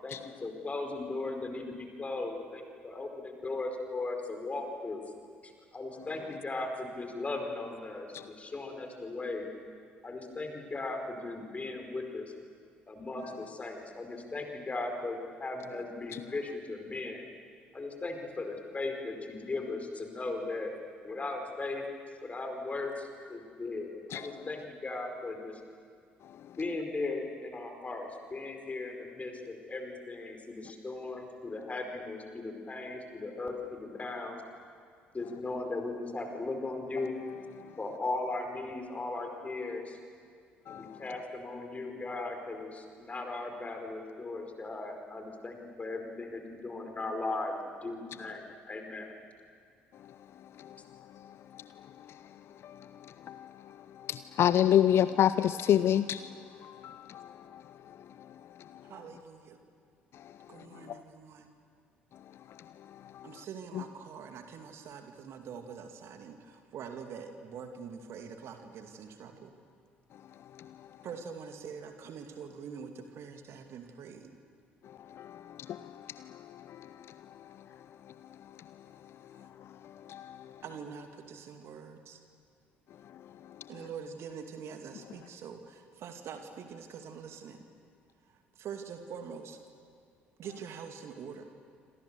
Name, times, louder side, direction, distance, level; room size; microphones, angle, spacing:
voice 1, 0.0-5.0 5.4-9.5 10.0-12.3 12.9-17.2 17.7-20.7 21.0-21.8 22.2-25.6 26.6-34.4 35.1-37.2 37.8-40.0 40.6-49.1, left 2 dB, 25° left, 4.8 m, -37 dB
voice 2, 13.2-13.5 16.1-16.2 24.1-24.5 26.2-26.6 37.0-37.8 40.7-41.2 48.2-48.3 49.9-59.2 60.1-61.0 62.1-63.5 63.7-63.9 70.1-71.1 74.8-80.6 82.9-83.9 84.9-85.3, left 10 dB, 50° left, 0.6 m, -34 dB
voice 3, 58.9-59.6 60.5-61.5 63.2-69.5 71.0-74.3 80.6-82.2 83.7-87.6 88.6-89.6 90.4-91.4, right 6 dB, 50° right, 2.4 m, -44 dB
27.5 x 26.5 x 6.9 m
figure-of-eight pair, 50°, 6 cm